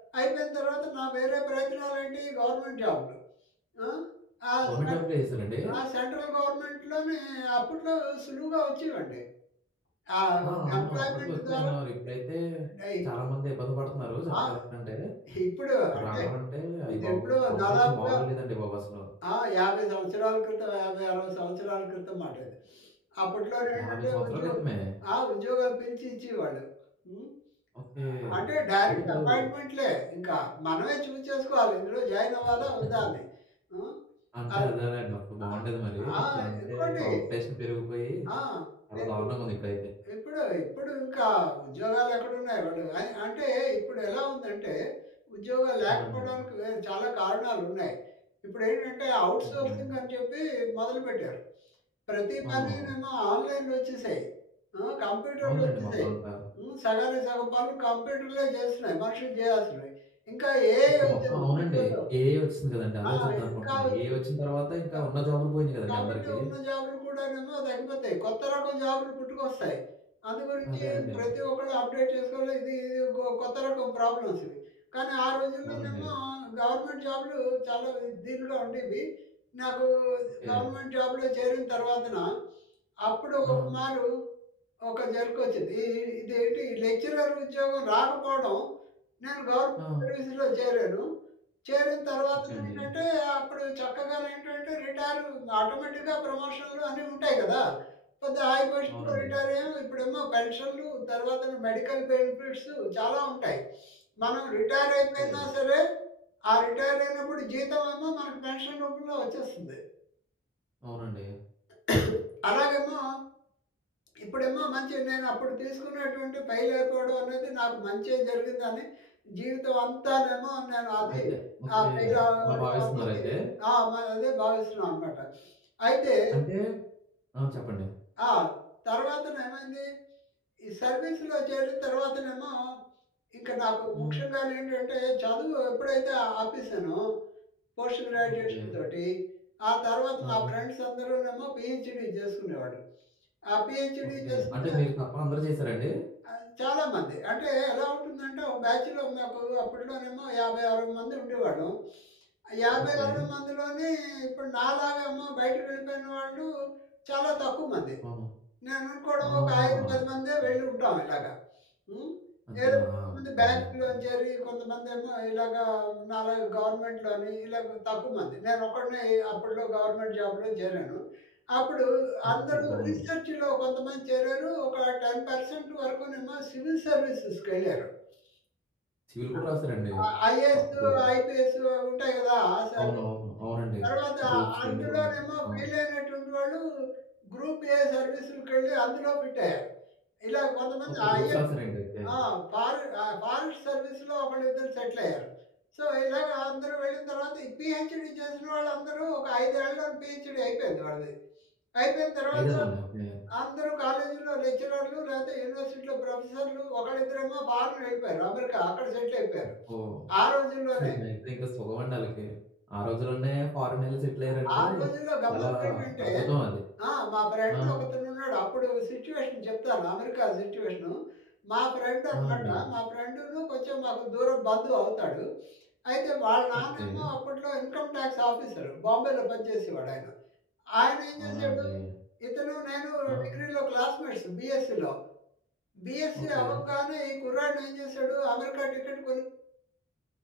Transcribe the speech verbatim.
అయిపోయిన తర్వాత నా వేరే ప్రయత్నాలు ఏంటి, గవర్నమెంట్ జాబ్లు. ఆ సెంట్రల్ గవర్నమెంట్లోని అప్పట్లో సులువుగా వచ్చేవండి. చాలా మంది ఇబ్బంది పడుతున్నారు. ఇప్పుడు ఇప్పుడు దాదాపుగా యాభై సంవత్సరాల క్రితం, యాభై అరవై సంవత్సరాల క్రితం మాట ఇది. అప్పట్లో ఏంటంటే ఉద్యోగాలు పెంచి ఇచ్చేవాళ్ళు. అంటే డైరెక్ట్ అపాయింట్మెంట్లే, ఇంకా మనమే చూస్ చేసుకోవాలి ఇందులో జాయిన్ అవ్వాలా వద్దా అని. ఇప్పుడు ఇప్పుడు ఇంకా ఉద్యోగాలు ఎక్కడున్నాయి వాళ్ళు. అంటే ఇప్పుడు ఎలా ఉందంటే ఉద్యోగాలు లేకపోవడానికి చాలా కారణాలు ఉన్నాయి. ఇప్పుడు ఏంటంటే అవుట్ సోర్సింగ్ అని చెప్పి మొదలుపెట్టారు. ప్రతి పనినేమో ఆన్లైన్లో వచ్చేసాయి, కంప్యూటర్లో వచ్చేసాయి. సగానికి సగం పనులు కంప్యూటర్లే చేస్తున్నాయి, మనుషులు చేయాల్సినవి. ఇంకా ఏ అవునండి. ఏఐ వచ్చింది కదండీ! అదే చెప్దామనుకుంటున్నాను. ఏఐ వచ్చిన తర్వాత ఇంకా ఉన్న జాబులు పోయినాయి కదండీ కాబట్టి అందరికి. ఉన్న జాబులు కూడానేమో తగ్గిపోతాయి. కొత్త రకం జాబులు పుట్టుకొస్తాయి. అందు గురించి అదే అండి. ప్రతి ఒక్కళ్ళు అప్డేట్ చేసుకోవాలి. ఇది ఇది కొ కొత్త రకం ప్రాబ్లమ్స్ ఇవి. కానీ ఆ అవునండి. రోజుల్లోనేమో గవర్నమెంట్ జాబ్‌లు చాలా దీటుగా ఉండేవి. నాకు ఓకే. గవర్నమెంట్ జాబ్‌లో చేరిన తర్వాతన అప్పుడు ఒక ఆ! మారు ఒక జర్కొచ్చింది. ఈ ఇదేంటి లెక్చరర్ ఉద్యోగం రాకపోవడం, నేను గవర్నమెంట్ ఆ! సర్వీస్‌లో చేరాను. చేరిన తర్వాత ఓకే అండి. ఏంటంటే అప్పుడు చక్కగానేంటంటే రిటైర్ ఆటోమేటిక్‌గా ప్రమోషన్‌లు అన్నీ ఉంటాయి గదా! పెద్ద హై పొజిషన్‌లో అవునండి. రిటైర్ అయ్యాము. ఇప్పుడేమో పెన్షన్‌లు, తర్వాత మెడికల్ బెనిఫిట్స్ చాలా ఉంటాయి. మనం రిటైర్ ఓకే. అయిపోయినా సరే, ఆ రిటైర్ అయినప్పుడు జీతం ఏమో మనకు పెన్షన్ రూపంలో వచ్చేస్తుంది. అవునండి. అలాగేమో ఇప్పుడేమో మంచి నేను అప్పుడు తీసుకున్నటువంటి ఫెయిల్ అయిపోవడం అనేది నాకు మంచే జరిగిందని జీవితం అంతానేమో నేను అది అయితే ఆ ఓకే. ఫెయిల్ అలా అవ్వడం అన్నది భావిస్తున్నారైతే? ఆ! మ అదే భావిస్తున్నాను అనమాట. అయితే అంటే ఆ! చెప్పండి. ఆ! తర్వాతనేమైంది, ఈ సర్వీస్‌లో చేరిన తర్వాతనేమో ఇంక నాకు హ్మ్. ముఖ్యంగానేంటంటే చదువు ఎప్పుడైతే ఆపేసానో పోస్ట్ ఓకే. గ్రాడ్యుయేషన్ తోటి, ఆ తర్వాత మా ఆ! ఫ్రెండ్స్ అందరూనేమో పీహెచ్‌డీ చేసుకునేవాళ్ళు. ఆ పీహెచ్‌డీ ఓకే. అంటే చేస్తుంటే మీరు తప్ప అందరూ చేసారండి? ఆహ్, చాలామంది. అంటే ఎలా ఉంటుందంటే ఒక బ్యాచ్‌లో మాకు అప్పట్లోనేమో యాభై, అరవై మంది ఉండేవాళ్ళం. యాభై, ఓకే. అరవై మందిలోని ఇప్పుడు నాలాగేమో బయటకి వెళ్ళిపోయిన వాళ్ళు చాలా తక్కువ మంది. అవును. నేను అనుకోవడం ఒక ఐదు, ఆహా! పది మందే వెళ్ళి ఉంటాం ఇలాగా. హ్మ్. ఏదో అంతేనా? కొంతమంది ఓకే అండి. బ్యాంకులోని చేరి, కొంతమందేమో ఇలాగా నాలాగా గవర్నమెంట్‌లోని ఇలాగ తక్కువ మంది. నేనొక్కడినే అప్పట్లో గవర్నమెంట్ జాబ్‌లో చేరాను. అప్పుడు ఓకే. అందరూ బావుంది. రిసర్చ్‌లో కొంతమంది చేరారు. ఒక పది శాతం వరకునేమో సివిల్ సర్వీసెస్‌కెళ్లారు. సివిల్ కూడా రాసారండి? ఆ ఐఏఎస్, అబ్బో! ఐపీఎస్ అవి ఉంటాయి గదా! ఆ సర్వీస్. అవునవును. అవునండి. తర్వాత గ్రూప్స్ రెండు అందులోనేమో ఆ! ఫెయిల్ అయినటువంటి వాళ్ళు గ్రూప్ ఏ సర్వీసులకెళ్ళి అందులో ఫిట్ అయ్యారు. ఇలా కొంతమంది ఓకే. Groups IAS రాసారేంటయితే? ఆ! ఫారె ఆహ్, ఫారెస్ట్ సర్వీస్‌లో ఒకళ్ళిద్దరు సెటిల్ అయ్యారు. సో, ఇలాగ అందరూ వెళ్ళిన తర్వాత ఈ పీహెచ్‌డీ చేసిన వాళ్ళందరూ ఒక ఐదు ఏళ్లలో పీహెచ్‌డీ అయిపోయింది వాళ్ళది. అయిపోయిన తర్వాత ఐదేళ్ళలోనే. ఓకే. అందరూ కాలేజీలో లెక్చరర్‌లు లేకపోతే యూనివర్సిటీలో ప్రొఫెసర్‌లు ఒకళ్ళిద్దరేమో ఫారెన్ వెళ్ళిపోయారు. అమెరికా అక్కడ సెటిల్ అయిపోయారు. అబ్బో! ఆ రోజుల్లోనే అయితే ఇంకా సుఖమండి ఆళ్ళకి. ఆ రోజుల్లోనే ఫారెన్ ఎళ్లి సెటిల్ ఆ అయ్యారంటే రోజుల్లో చాలా గమ్మత్తేంటంటే అద్భుతం అది. ఆ! మా ఆ! ఫ్రెండ్ ఒకతనున్నాడు. అప్పుడు సిట్యుయేషన్ చెప్తాను. America situation. మా ఫ్రెండ్ ఆ! అనమాట. అండి. మా ఫ్రెండును కొంచెం మాకు దూరపు బంధువు అవుతాడు. అయితే వాళ్ళ ఓకే. నాన్నేమో అప్పట్లో ఇన్‌కమ్ టాక్స్ ఆఫీసరు. బాంబేలో పనిచేసేవాడాయన. ఆయన ఆయన ఏం అవునా చేశాడు, అండి? ఇతను నేను ఆ! డిగ్రీలో క్లాస్‌మేట్స్ బీఎస్సీలో. BSc okay. అవ్వంగానే ఈ కుర్రాడిని ఏం చేశాడు, అమెరికా టికెట్ కొని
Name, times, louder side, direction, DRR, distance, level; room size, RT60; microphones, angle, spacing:
voice 1, 0.1-3.2 3.7-4.1 4.4-4.9 5.7-9.2 10.1-11.7 12.7-13.0 14.3-14.5 15.3-16.3 16.9-18.2 19.2-22.9 23.1-24.6 25.0-26.7 27.0-27.3 28.0-33.2 33.7-34.0 34.5-34.7 35.4-35.6 36.0-37.3 38.3-38.7 38.9-39.3 40.1-44.9 45.3-47.9 48.4-51.4 52.1-54.2 54.7-56.1 56.6-59.9 60.3-62.0 63.0-64.1 64.9-65.0 65.9-69.8 70.2-74.6 74.9-79.1 79.5-82.3 83.0-84.2 84.8-88.7 89.2-89.7 90.0-91.1 91.6-97.7 98.2-105.9 106.4-109.8 111.9-113.2 114.2-118.8 119.2-121.3 121.7-123.3 123.6-125.5 125.8-126.4 128.2-128.5 128.8-129.9 130.6-132.8 133.3-137.1 137.8-139.2 139.6-142.8 143.4-144.8 146.3-151.8 152.4-156.7 157.1-158.0 158.6-161.3 161.9-162.1 162.5-162.8 163.1-171.0 171.5-177.9 179.9-183.0 183.8-186.9 187.2-189.7 190.2-191.4 192.0-195.3 195.8-201.1 201.7-202.7 203.3-209.5 210.1-211.0 214.4-216.3 216.8-221.0 221.4-225.3 225.8-230.1 230.7-231.7 232.2-235.0 235.7-239.2, equal, 75° left, -1 dB, 0.7 m, -30 dB
voice 2, 4.7-5.8 10.4-12.7 13.0-15.1 15.9-19.1 23.7-25.0 27.7-28.5 29.0-29.5 32.8-32.9 34.3-38.3 38.9-39.8 45.9-46.4 49.4-49.9 52.4-52.9 55.4-56.5 61.0-66.5 70.6-71.3 75.6-76.2 80.4-80.7 83.4-83.7 89.8-90.1 92.5-92.9 98.9-99.4 105.2-105.4 110.8-111.4 121.1-122.2 122.4-123.5 126.3-126.8 127.3-127.9 133.9-134.2 138.3-138.8 140.2-140.5 144.0-146.0 153.0-153.3 158.0-158.3 159.2-160.0 162.5-163.7 172.2-173.0 179.1-180.1 180.8-181.0 182.8-183.9 184.2-185.1 185.4-185.6 190.9-192.2 202.3-203.2 209.7-210.1 210.8-212.4 212.7-214.9 215.3-216.6 217.5-217.8 222.1-222.7 226.8-227.1 231.2-231.9 233.1-233.3 236.1-236.6, equal, 10° right, -7 dB, 0.5 m, -33 dB
2.5 x 2.1 x 2.3 m, 0.67 s
head